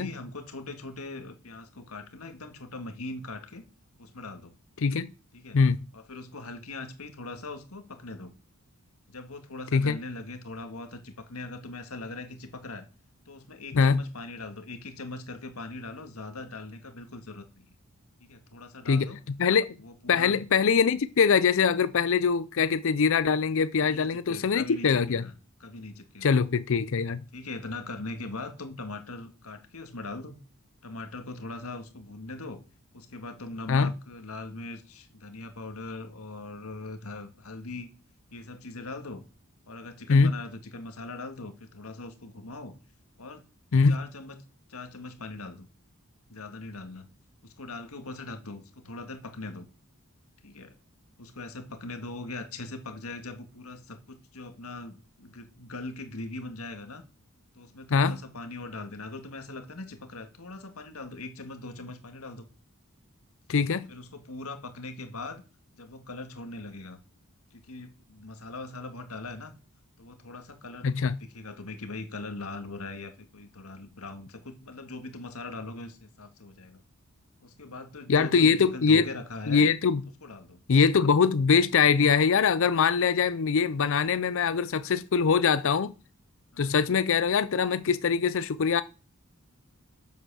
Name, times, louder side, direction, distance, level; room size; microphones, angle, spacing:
voice 1, 0.0-3.6 4.0-4.5 5.3-5.6 5.9-8.3 9.1-12.9 13.3-17.7 18.2-19.2 19.8-20.4 20.7-20.8 23.8-25.3 25.6-26.3 27.3-30.4 30.8-32.6 32.9-37.9 38.3-39.2 39.7-42.8 43.2-43.4 43.9-44.4 44.7-45.7 46.3-47.1 47.4-49.7 50.4-50.7 51.2-57.0 57.5-62.5 63.9-65.4 65.8-67.0 67.5-69.5 70.0-76.8 77.4-79.7 80.2-80.6 86.5-86.8, left 2 dB, 80° left, 1.9 m, -41 dB
voice 2, 18.9-19.7 20.1-25.2 26.2-27.2 33.7-33.9 40.1-40.3 43.7-44.0 57.9-58.2 63.5-63.9 70.8-71.2 78.1-79.1 79.5-80.0 80.7-85.9 86.6-88.8, left 5 dB, 65° left, 0.5 m, -23 dB
8.0 x 7.8 x 6.3 m
head